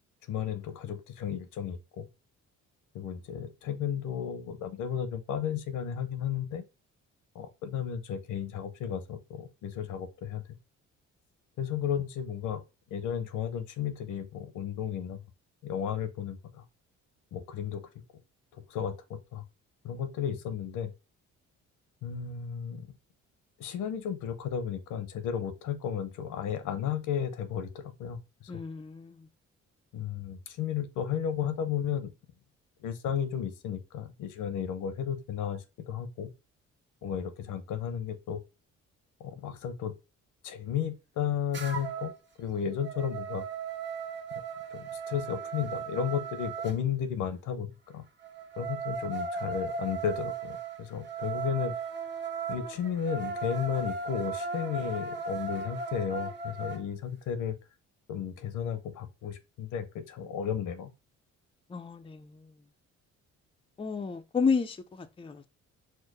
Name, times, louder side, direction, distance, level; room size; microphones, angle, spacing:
voice 1, 0.3-2.1 2.9-6.6 7.3-10.4 11.6-12.6 12.9-15.2 15.6-16.6 17.3-17.8 18.5-19.4 19.8-20.9 22.0-22.9 23.6-28.6 29.9-32.1 32.8-36.3 37.0-38.4 39.2-39.9 40.4-42.1 42.4-43.4 44.7-48.0 48.6-51.7 52.5-57.5 58.1-60.9, left 8 dB, 85° left, 0.8 m, -34 dB
voice 2, 28.5-29.3 61.7-62.5 63.8-65.5, left 5 dB, 20° left, 0.5 m, -32 dB
sound 1, 41.5-42.2 42.6-46.8 48.2-56.8, right 5 dB, 40° right, 1.0 m, -37 dB
4.5 x 2.1 x 4.6 m
cardioid pair, 90°, 30 cm